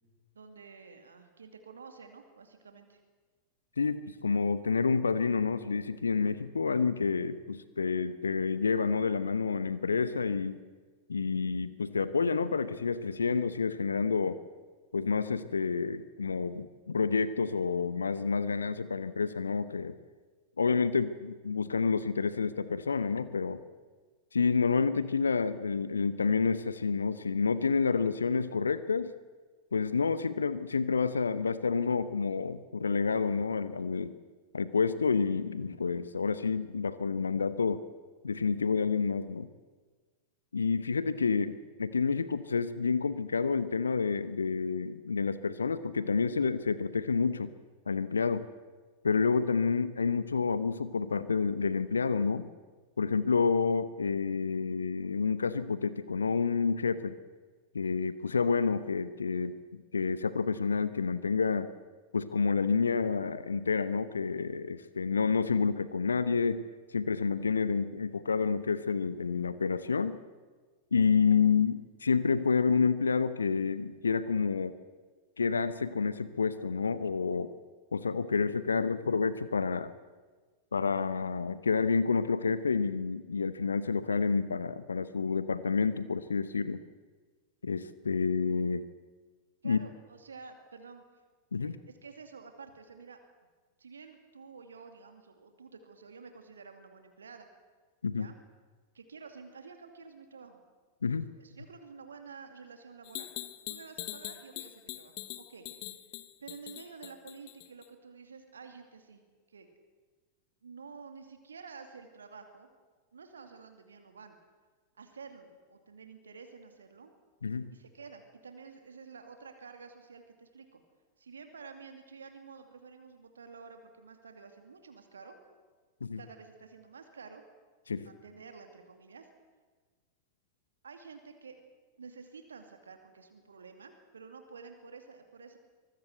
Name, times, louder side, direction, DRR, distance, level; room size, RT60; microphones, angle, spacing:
voice 1, 0.3-3.0 89.6-91.0 91.6-93.2 93.8-97.5 98.1-98.3 98.9-100.6 101.2-103.3 103.7-105.7 106.4-109.2 109.5-109.7 110.6-112.7 113.1-114.4 115.0-117.1 117.7-120.8 121.2-125.4 126.1-127.4 128.0-129.3 130.8-131.6 132.0-135.6, right 5 dB, 70° right, 6 dB, 2.5 m, -50 dB
voice 2, 3.8-10.6 11.1-14.4 14.9-19.9 20.6-23.6 24.3-29.1 29.7-34.2 34.5-37.8 38.2-39.5 40.5-47.5 47.9-48.5 49.0-52.5 53.0-57.2 57.7-61.7 62.1-66.6 66.9-70.2 70.9-74.8 75.4-77.5 77.9-79.9 80.7-86.8 87.6-88.9 89.6-89.8 91.5-91.8 98.0-98.3 101.0-101.3 117.4-117.7 126.0-126.2 127.9-128.1, left 5 dB, 75° left, 15 dB, 0.9 m, -29 dB
sound 1, 103.0-107.9, left 17 dB, 45° left, 1.3 m, -42 dB
24.5 x 20.0 x 8.1 m, 1.4 s
figure-of-eight pair, 90°, 0 cm